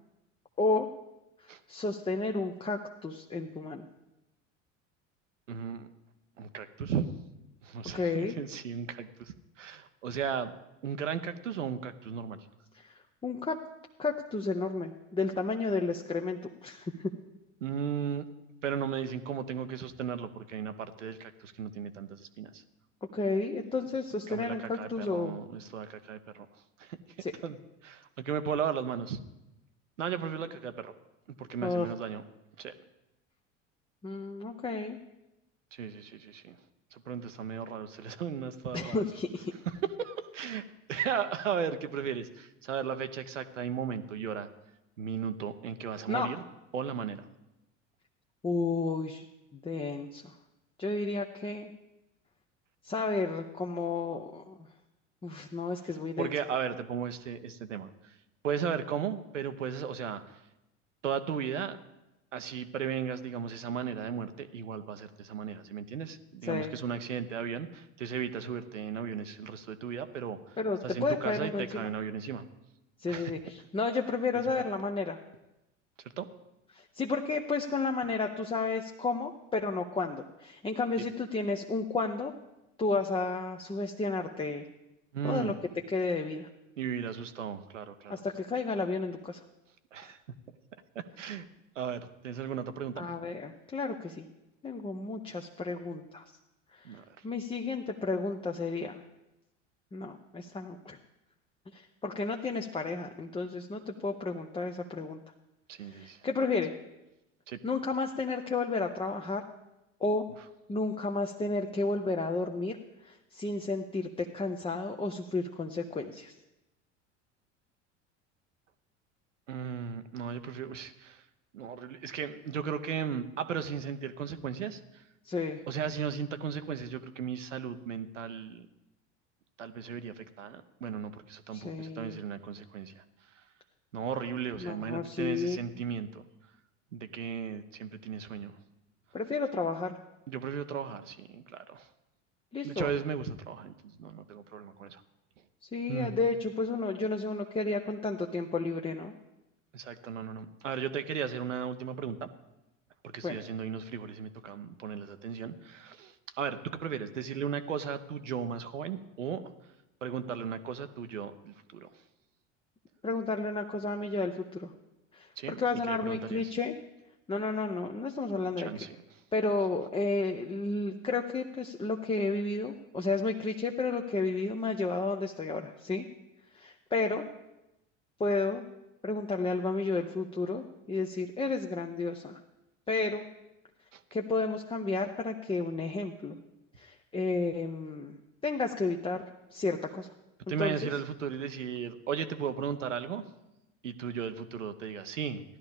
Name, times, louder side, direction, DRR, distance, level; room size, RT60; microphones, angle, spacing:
voice 1, 1.4-3.9 7.9-8.4 12.7-13.6 14.0-17.1 23.0-25.4 27.2-27.3 31.6-31.9 34.0-35.0 38.7-39.5 46.1-46.3 48.4-49.3 49.5-50.3 50.8-51.7 52.8-54.6 55.2-56.3 66.4-66.7 70.6-71.8 73.0-75.2 76.7-82.3 82.8-84.7 85.2-85.5 85.9-86.5 88.1-89.4 90.0-90.1 93.0-94.3 94.6-96.2 96.7-99.0 99.9-101.0 101.7-105.2 105.8-106.7 107.6-109.4 110.0-110.3 110.7-112.8 113.0-116.3 125.2-125.6 131.5-132.2 134.6-135.6 139.1-140.0 142.5-142.9 145.7-149.1 153.2-153.4 163.0-164.7 165.1-166.8 167.3-168.9 169.3-176.0 176.5-177.2 178.2-178.6 179.0-182.4 182.9-183.2 184.1-186.4 186.8-188.2 188.4-189.2 189.5-190.1 190.6-190.9, left 3 dB, 15° left, 3 dB, 0.8 m, -32 dB
voice 2, 5.5-5.9 6.4-7.1 7.6-10.5 10.8-12.5 17.6-18.3 18.6-22.6 24.3-26.5 26.8-27.0 27.4-27.6 27.8-29.2 30.0-30.9 31.4-32.2 32.6-32.7 35.7-36.6 36.9-39.0 39.7-44.5 45.0-46.4 46.7-47.2 56.2-58.1 58.4-60.4 61.0-61.8 62.3-70.6 70.8-72.4 73.0-73.3 76.2-76.3 85.1-85.5 86.8-88.2 89.9-90.2 90.9-91.5 91.8-93.1 96.8-97.0 105.7-106.2 107.5-107.6 119.5-121.2 121.5-125.0 125.7-128.7 129.6-133.0 133.4-133.5 133.9-136.2 136.9-138.5 140.3-141.9 142.6-145.0 145.9-146.1 149.7-152.3 153.0-159.5 160.0-161.9 165.4-165.6 165.9-166.4 168.6-168.9 183.9-184.0 190.5-193.2 193.8-195.4, right 7 dB, 80° right, 10 dB, 0.8 m, -36 dB
16.0 x 11.5 x 3.5 m, 0.94 s
figure-of-eight pair, 75°, 37 cm